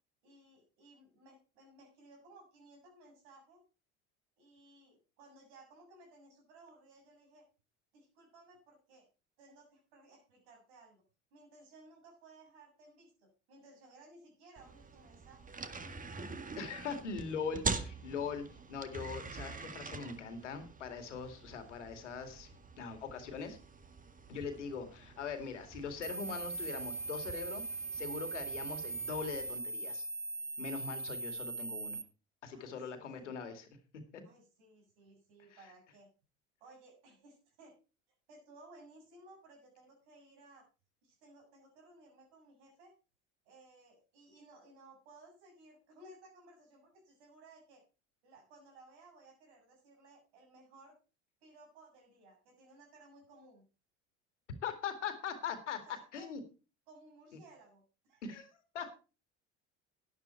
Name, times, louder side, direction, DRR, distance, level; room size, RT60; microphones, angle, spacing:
voice 1, 0.2-3.6 4.4-7.4 7.9-9.1 9.4-11.0 11.3-15.6 16.0-16.3 31.2-31.5 32.5-33.4 34.2-36.1 36.6-37.8 38.3-40.7 41.0-42.9 43.5-47.8 48.2-50.9 51.4-53.6 55.9-56.3 56.9-58.2 58.8-59.0, right 2 dB, 75° right, 1 dB, 7.1 m, -59 dB
sound 1, 14.6-29.6, right 4 dB, 25° right, 1.7 m, -45 dB
voice 2, 16.6-22.5 22.8-23.6 24.3-27.6 27.9-30.0 30.6-32.0 32.4-33.7 34.1-34.2 54.6-55.8 56.1-56.4 58.2-58.5 58.7-58.9, left 6 dB, 90° left, 8 dB, 2.3 m, -41 dB
sound 2, 26.0-32.0, right 2 dB, 10° right, 0.9 m, -40 dB
11.5 x 10.0 x 4.4 m, 0.33 s
hypercardioid pair, 70°, 35 cm